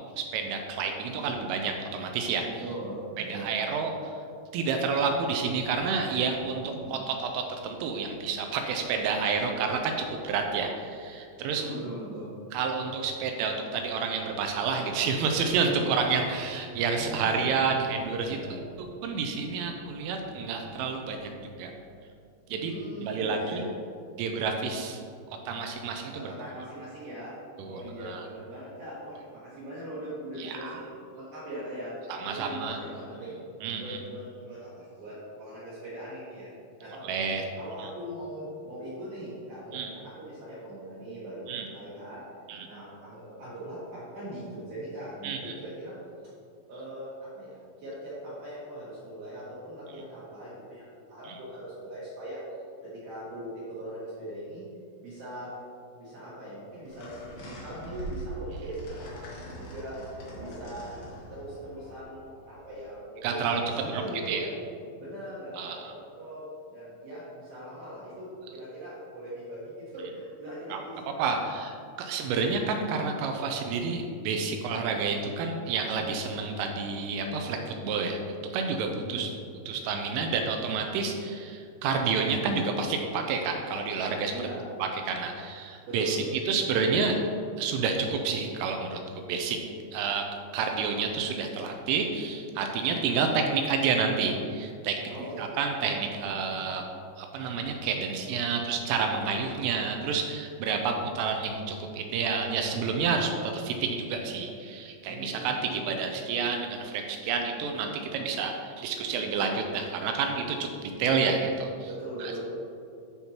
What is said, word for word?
sepeda climbing itu akan lebih banyak otomatis ya. Betul. Sepeda aero tidak terlalu laku di sini karena ya untuk otot-otot tertentu yang bisa pakai sepeda aero karena kan cukup berat ya. Terus kalau untuk sepeda untuk tadi orang yang bermasalah gitu ya, maksudnya untuk orang yang yang seharian endurance itu, itu pun di sini aku lihat nggak terlalu banyak juga. Jadi kembali lagi geografis kota masing-masing itu berbeda. Masing-masing ya. Tuh, benar. Makasih banyak lo udah udah ya. Lengkap ya ya. Sama-sama. Hmm. Buat olahraga sepedaan ini ya. Nah, boleh. Kalau aku mau mau ikut nih, aku hmm. aku misalnya pemula nih baru mulai hmm. kan. Nah, anggaplah aku kan di Jogja nih Kak. Hmm. Kira-kira uh, apa ya? Kiat-kiat apa yang aku harus mulai ataupun latihan apa gitu yang aku harus mulai supaya ketika aku ikut olahraga sepeda ini bisa bisa apa ya? Mungkin bisa stabil, bisa oke okay, juga bisa terus-terusan apa ya? Gak terlalu cepat drop gitu ya. Benar, gak terlalu cepat drop dan ya bisa lama lah. Itu kira-kira boleh dibagi gitu. Bisa aja. Gak apa-apa. Sebenarnya kan karena Kaufa sendiri basic olahraga itu kan yang lagi seneng tadi apa flag football ya. Itu kan juga butuh butuh stamina dan otomatis kardionya kan juga pasti kepake kan kalau di olahraga seperti pakai karena basic itu sebenarnya sudah cukup sih kalau menurutku basic uh, kardionya tuh sudah terlatih, artinya tinggal teknik aja nanti teknik misalkan teknik uh, apa namanya cadence-nya, terus cara mengayuhnya, terus berapa putaran yang cukup ideal ya. Sebelumnya harus putar fitting juga sih, kayak misalkan tinggi badan sekian dengan frame sekian, itu nanti kita bisa diskusi lebih lanjut nah karena kan itu cukup detail ya gitu.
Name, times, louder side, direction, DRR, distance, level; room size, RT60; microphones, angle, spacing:
voice 1, 0.0-2.5 3.3-4.2 4.5-11.6 12.5-18.4 19.0-21.7 22.5-22.7 23.0-23.6 24.2-25.0 25.5-26.2 27.6-28.2 30.4-30.8 32.1-32.8 33.6-34.0 37.1-37.4 39.7-39.9 41.5-41.7 42.5-42.7 45.2-45.5 63.2-63.6 63.9-64.0 64.3-64.4 65.6-65.8 70.7-70.8 71.2-78.2 78.5-79.3 79.7-84.3 85.1-87.2 87.6-89.6 89.9-90.3 90.5-95.0 95.4-96.8 97.2-111.7 112.2-112.3, right 5 dB, 85° right, 3 dB, 3.0 m, -29 dB
voice 2, 2.5-3.5 6.6-7.0 11.4-12.4 15.8-16.0 16.9-17.4 18.3-18.5 19.4-19.5 22.5-23.8 24.5-24.8 26.3-27.3 27.7-31.9 32.2-33.4 33.8-36.5 36.8-42.2 42.7-46.0 46.7-52.4 52.8-54.6 55.0-55.5 56.0-60.0 60.4-60.9 61.3-63.5 63.8-64.5 65.0-71.2 78.9-79.2 84.3-84.6 85.9-86.2 92.8-93.2 95.1-95.9 105.1-105.9 110.7-111.1 111.9-112.4, right 1 dB, 70° right, -10 dB, 2.4 m, -40 dB
sound 1, 56.8-62.9, right 1 dB, 70° left, 2.1 m, -42 dB
12.5 x 4.4 x 2.9 m, 2.4 s
omnidirectional pair, 5.9 m